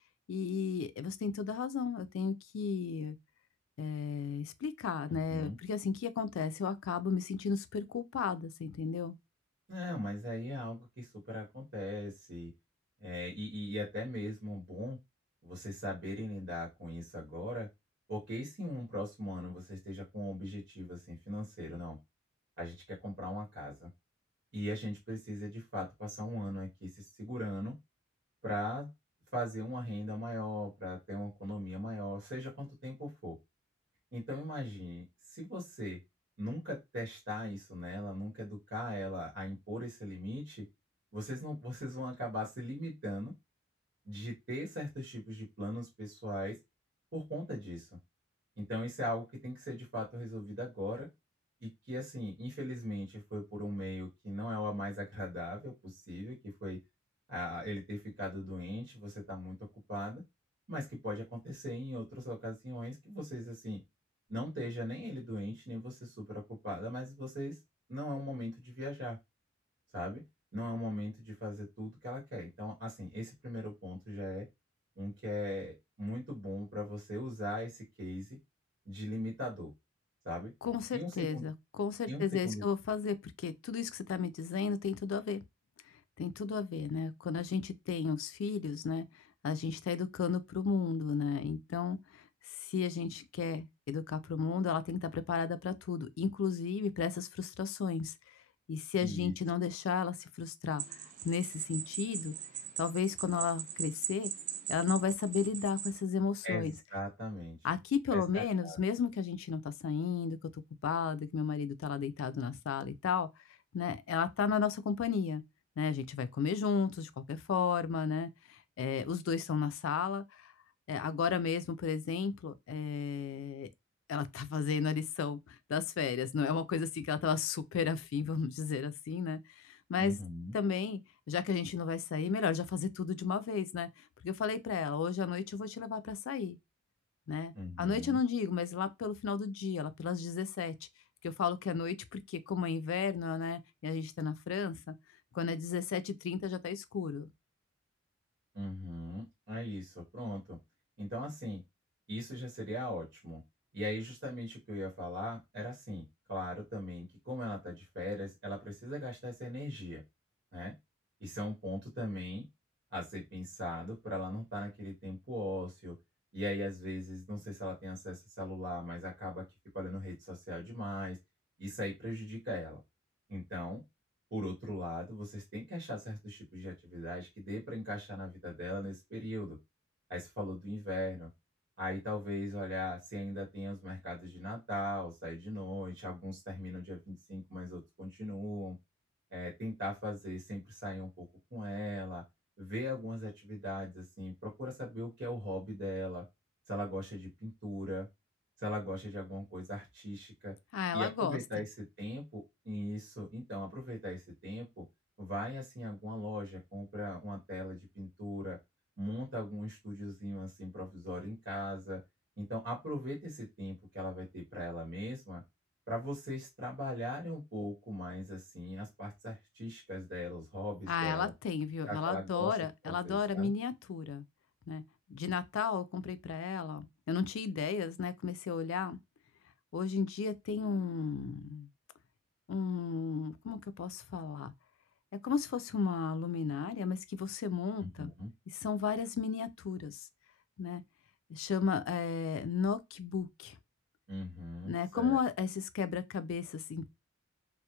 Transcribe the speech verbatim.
E você tem toda a razão, eu tenho que, eh, explicar, né, Uhum. porque, assim, o que acontece? Eu acabo me sentindo super culpada, você entendeu? Não, mas aí é algo que super acontece, eh, e e até mesmo bom vocês saberem lidar com isso agora, porque e se em um próximo ano você esteja com um objetivo, assim, financeiro: "Não, a gente quer comprar uma casa, e a gente precisa de fato passar um ano aqui se segurando para fazer uma renda maior, para ter uma economia maior", seja quanto tempo for. Então imagine, se você nunca testar isso nela, nunca educar ela a impor esse limite, vocês não vocês vão acabar se limitando de ter certos tipos de planos pessoais por conta disso. Então isso é algo que tem que ser de fato resolvido agora, e que assim, infelizmente foi por um meio que não é o mais agradável possível, que foi, ah, ele ter ficado doente, você tá muito ocupada, mas que pode acontecer em outras ocasiões que vocês, assim, não esteja nem ele doente, nem você super ocupada, mas vocês não é um momento de viajar, sabe? Não é um momento de fazer tudo que ela quer. Então, assim, esse primeiro ponto já é um que é muito bom para você usar esse case de limitador, sabe? Com E um segundo certeza, com e um certeza é isso que segundo eu vou fazer, porque tudo isso que você está me dizendo tem tudo a ver, tem tudo a ver, né. Quando a gente tem os filhos, né, a gente está educando para o mundo, né, então, se a gente quer educar para o mundo, ela tem que estar preparada para tudo, inclusive para essas frustrações. E se a gente Isso. não deixar ela se frustrar nesse sentido, talvez quando ela crescer, ela não vai saber lidar com essas emoções. Exatamente. Aqui, pelo Essa é a menos, chave. mesmo que a gente não tá saindo, que eu tô ocupada, que meu marido tá lá deitado na sala e tal, né, ela tá na nossa companhia, né, a gente vai comer juntos de qualquer forma, né, eh, os dois estão na sala, eh, agora mesmo, por exemplo, eh, ela tá fazendo a lição das férias, não é uma coisa, assim, que ela estava super afim, vamos dizer assim, né, mas Uhum. também, já que a gente não vai sair, melhor já fazer tudo de uma vez, né, porque eu falei pra ela: "Hoje à noite eu vou te levar pra sair". Né. À noite eu Uhum. não digo, mas lá pelo final do dia, lá pelas dezessete, que eu falo que é noite, porque como é inverno, né, e a gente tá na França, quando é dezessete e trinta já tá escuro. Uhum. É isso, pronto. Então, assim, isso já seria ótimo. E aí, justamente o que eu ia falar era assim, claro também que como ela tá de férias, ela precisa gastar essa energia, né? Isso é um ponto também a ser pensado para ela não estar naquele tempo ósseo. E aí, às vezes, não sei se ela tem acesso a celular, mas acaba que fica olhando rede social demais. Isso aí prejudica ela. Então, por outro lado, vocês têm que achar certos tipos de atividade que dê para encaixar na vida dela nesse período. Aí você falou do inverno, aí talvez olhar se ainda tem os mercados de Natal, sair de noite, alguns terminam dia vinte e cinco, mas outros continuam. Eh, tentar fazer sempre sair um pouco com ela, ver algumas atividades, assim, procura saber o que é o hobby dela, se ela gosta de pintura, se ela gosta de alguma coisa artística, Ah, e ela aproveitar gosta. esse tempo isso, então, aproveitar esse tempo, vai, assim, em alguma loja, compra uma tela de pintura, monta algum estúdiozinho, assim, provisório em casa. Então aproveita esse tempo que ela vai ter para ela mesma, para vocês trabalharem um pouco mais, assim, as partes artísticas dela, os hobbies Ah, ela dela, tem, viu. já que Ela ela gosta de adora ela fazer, adora sabe? miniatura, né. De Natal eu comprei pra ela eu não tinha ideias, né, comecei a olhar, hoje em dia tem um um como que eu posso falar? É como se fosse uma luminária, mas que você monta, Uhum. e são várias miniaturas, né. Chama, eh, Nokbook, Uhum, né. Como certo. a esses quebra-cabeça, assim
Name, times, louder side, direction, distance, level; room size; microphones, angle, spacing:
voice 1, 0.3-3.2 3.8-9.2 80.6-85.4 86.2-89.1 89.4-92.0 92.6-98.1 98.7-100.8 101.2-102.3 102.8-104.3 104.7-106.7 107.6-113.3 113.7-115.4 115.8-118.3 118.8-120.2 120.9-123.7 124.1-125.4 125.7-129.4 129.7-130.2 130.5-131.0 131.3-133.9 134.2-136.6 137.3-140.7 141.2-144.9 145.3-147.3 200.7-201.6 220.9-224.2 224.7-224.8 225.1-229.0 229.7-231.7 232.5-234.5 235.2-238.1 238.6-240.0 240.6-240.8 241.3-243.5 244.7-246.9, left 6 dB, 85° left, 0.3 m, -34 dB
voice 2, 5.1-5.6 9.7-12.5 13.0-15.0 15.4-17.7 18.1-22.0 22.6-23.9 24.5-27.8 28.4-28.9 29.3-33.4 34.1-36.0 36.4-40.6 41.1-43.3 44.0-46.6 47.1-47.9 48.6-51.1 51.6-56.8 57.3-59.6 59.9-60.2 60.7-63.8 64.3-67.6 67.9-69.2 69.9-70.2 70.5-74.5 75.0-78.4 78.8-79.7 80.2-80.5 80.9-81.4 82.1-82.6 99.0-99.3 106.4-107.6 108.1-108.8 130.0-130.5 137.5-138.2 148.5-150.6 151.0-151.6 152.1-153.4 153.7-156.0 156.3-160.0 160.5-160.7 161.2-162.4 162.9-165.9 166.3-169.5 169.7-171.2 171.6-172.8 173.3-173.8 174.3-179.6 180.1-181.3 181.8-188.8 189.3-191.3 191.5-192.2 192.6-196.2 196.7-198.1 198.6-200.5 200.9-204.8 205.2-208.6 209.0-212.0 212.4-215.4 215.9-221.3 221.9-222.6 222.8-223.5 237.8-238.3 244.1-245.2, left 1 dB, 60° right, 0.9 m, -40 dB
sound 1, 100.8-106.0, right 10 dB, 40° right, 0.3 m, -40 dB
2.2 x 2.0 x 2.8 m
head